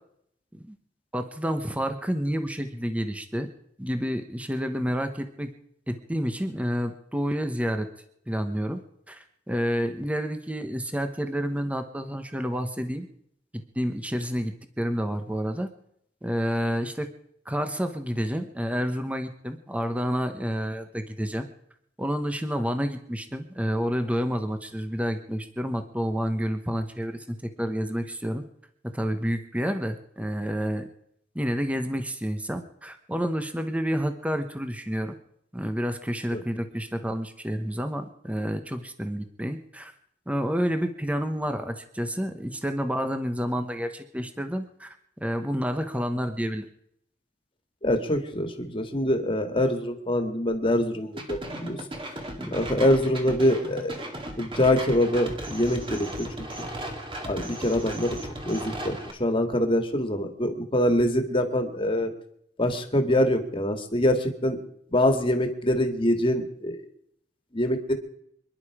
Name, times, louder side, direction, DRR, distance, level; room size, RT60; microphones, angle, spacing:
voice 1, 1.1-3.5 3.8-5.5 5.9-7.9 8.3-8.8 9.1-13.1 13.5-15.7 16.2-17.1 17.5-21.5 22.0-28.5 28.8-30.9 31.3-35.1 35.5-39.9 40.3-46.7 52.4-52.6, equal, 10° right, 7 dB, 1.1 m, -29 dB
voice 2, 47.8-51.8 52.5-54.0 54.4-56.5 57.2-58.2 58.4-62.1 62.6-64.6 64.9-66.8 67.5-67.9, left 1 dB, 30° left, 6 dB, 2.0 m, -24 dB
sound 1, 51.2-59.1, right 1 dB, 30° right, 2.3 m, -36 dB
26.5 x 11.0 x 5.0 m, 0.73 s
head